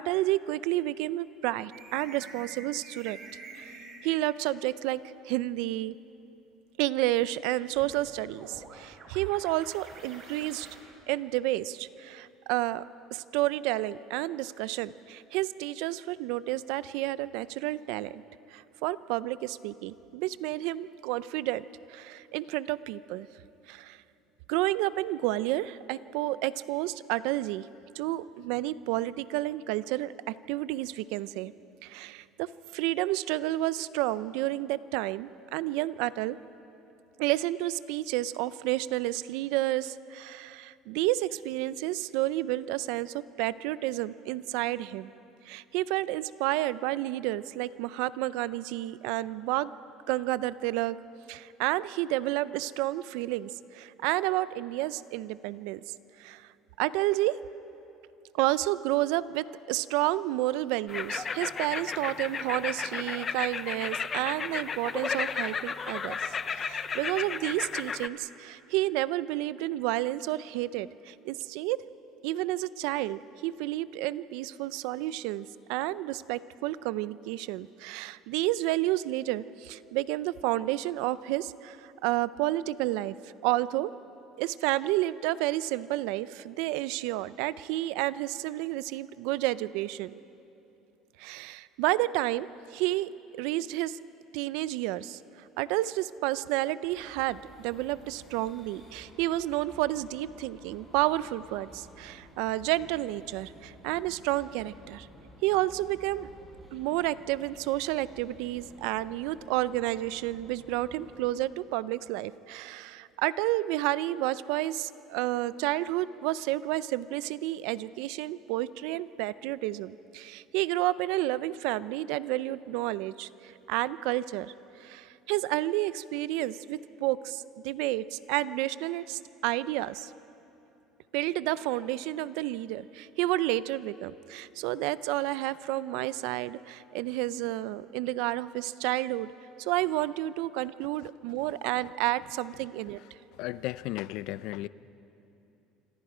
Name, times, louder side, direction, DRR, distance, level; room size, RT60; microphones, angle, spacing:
voice 1, 0.0-3.8 4.0-5.0 5.2-5.9 6.8-10.7 11.1-12.8 13.1-18.2 18.5-23.3 23.7-24.0 24.5-27.7 27.9-31.5 31.8-36.4 37.2-45.1 45.5-49.7 50.1-51.0 51.3-55.8 56.2-56.5 56.8-57.4 58.3-71.8 72.2-83.9 84.4-90.1 91.2-93.1 93.4-94.0 94.3-95.2 95.6-105.1 105.4-106.3 106.7-124.5 124.8-130.1 131.1-139.3 139.6-143.0, right 16 dB, 75° right, 17 dB, 0.5 m, -30 dB
tiedonymppaaja - knowledge forcer, 1.7-4.1 7.8-10.8, right 3 dB, 40° right, 4.2 m, -48 dB
sound 1, 60.9-68.1, left 5 dB, 20° left, 0.6 m, -33 dB
sound 2, 96.9-111.3, equal, ahead, 6.1 m, -53 dB
voice 2, 143.3-144.7, left 16 dB, 65° left, 17 dB, 0.5 m, -34 dB
27.0 x 25.0 x 5.0 m, 2.9 s
cardioid pair, 165°, 0 cm